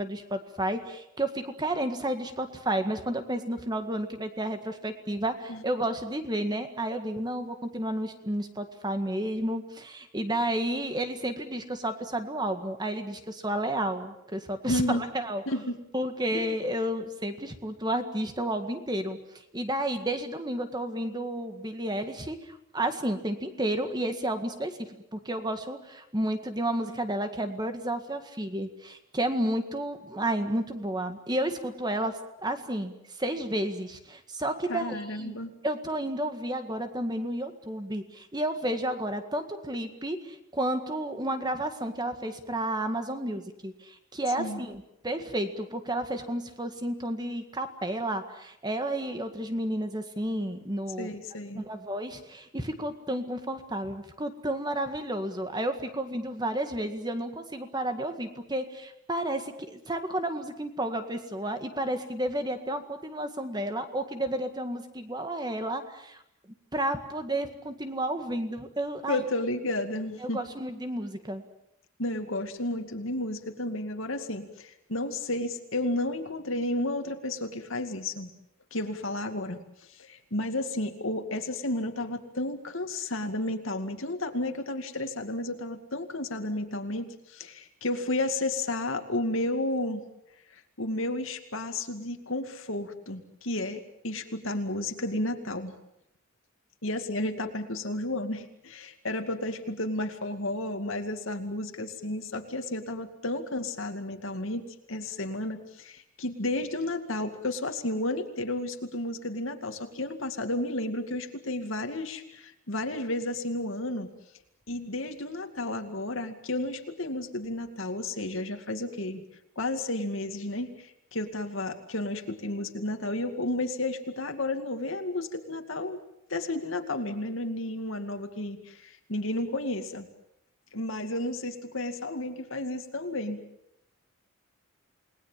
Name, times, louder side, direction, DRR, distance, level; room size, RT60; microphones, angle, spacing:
voice 1, 0.0-15.4 15.9-19.2 19.5-24.8 25.1-32.9 33.2-35.4 35.6-51.1 51.6-66.2 66.7-69.2 70.2-71.4, right 1 dB, 20° right, 7 dB, 1.8 m, -31 dB
voice 2, 14.7-15.0 15.5-15.8 16.3-16.6 34.7-35.5 44.4-44.6 51.0-51.7 69.1-70.4 72.0-78.3 78.7-79.6 79.9-90.0 90.8-95.7 96.8-104.6 104.9-114.1 114.7-119.2 119.6-126.0 126.3-130.1 130.7-133.4, left 1 dB, 75° left, 6 dB, 2.4 m, -32 dB
28.5 x 20.0 x 7.5 m, 0.81 s
head